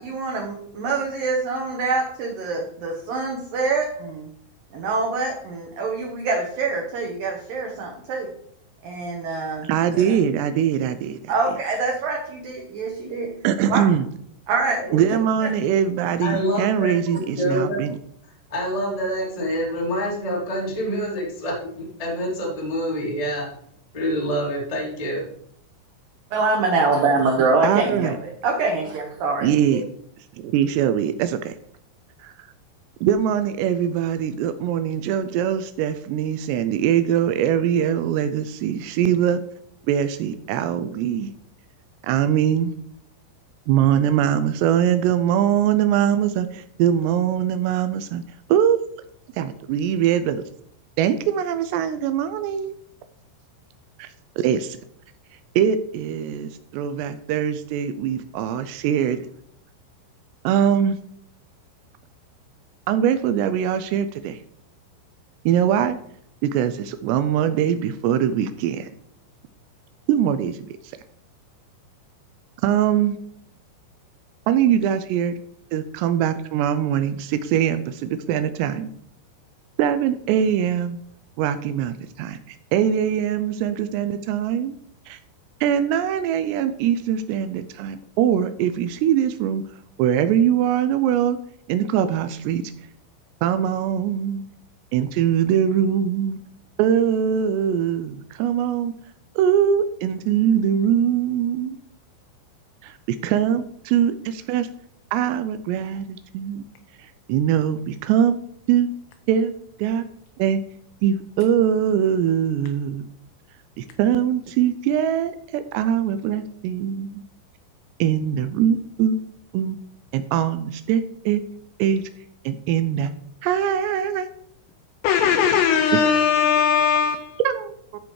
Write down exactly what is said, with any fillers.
You want to mosey us on out to the, the sunset and, and all that. And oh, you we got to share too. You got to share something too. And uh, I did, I did, I did. I okay, did. That's right. You did. Yes, you did. Wow. All right. Good morning, everybody. Hand raising is now open. I love that accent. It reminds me of country music events of the movie. Yeah, really love it. Thank you. Well, I'm an Alabama girl. I can't right. help it. Okay, I'm sorry. Yeah, he shall be. That's okay. Good morning, everybody. Good morning, JoJo, Stephanie, San Diego, Ariel, Legacy, Sheila, Bessie, Ali, I mean, morning, Mama Sonia. Good morning, Mama Sonia. Good morning, Mama Sonia. Ooh, got three red roses. Thank you, Mama Sonia. Good morning. Listen. It is Throwback Thursday. We've all shared. Um, I'm grateful that we all shared today. You know why? Because it's one more day before the weekend. Two more days to be exact. Um, I need you guys here to come back tomorrow morning, six a m Pacific Standard Time, seven a m Rocky Mountain Time, eight a m Central Standard Time, and nine a m Eastern Standard Time. Or if you see this room, wherever you are in the world, in the clubhouse streets, come on into the room. Oh, come on ooh, into the room. We come to express our gratitude. You know, we come to tell God thank you. Oh, we come to get our blessing in the room and on the stage and in the house.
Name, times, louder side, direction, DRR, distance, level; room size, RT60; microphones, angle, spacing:
voice 1, 0.0-4.3 4.7-8.3 8.8-10.2 11.3-13.3 13.7-13.8 14.5-15.0 15.4-15.5 26.3-29.5, right 3 dB, 65° right, 0 dB, 2.4 m, -25 dB
voice 2, 9.7-11.2 13.4-14.0 14.9-18.0 27.6-28.2 29.4-29.8 30.4-31.5 32.2-32.3 33.0-39.4 39.9-41.3 42.0-42.7 43.7-48.2 48.5-48.8 49.4-50.4 51.0-52.7 54.0-54.1 54.4-54.8 55.6-59.2 60.4-61.0 62.9-64.4 65.5-66.0 66.4-68.9 70.1-70.6 72.6-73.2 74.5-75.4 75.7-78.9 79.8-81.0 81.4-84.7 85.1-85.2 85.6-89.6 90.0-91.4 91.7-92.6 93.4-94.4 94.9-96.4 96.8-98.9 99.4-101.8 102.8-104.7 105.1-106.6 107.0-108.4 108.7-108.9 109.3-109.5 109.8-110.0 110.4-110.6 111.0-113.1 113.8-117.2 118.0-119.2 119.5-119.8 120.1-121.4 121.8-122.0 122.5-123.1 123.4-124.3 125.9-126.0 127.4-127.7, right 9 dB, 90° right, 11 dB, 2.4 m, -22 dB
voice 3, 16.2-17.8 18.5-23.5 23.9-25.2, equal, 35° left, -2 dB, 0.5 m, -26 dB
voice 4, 125.0-127.4, left 7 dB, 85° left, 7 dB, 2.5 m, -19 dB
14.0 x 5.0 x 4.8 m, 0.67 s
omnidirectional pair, 5.5 m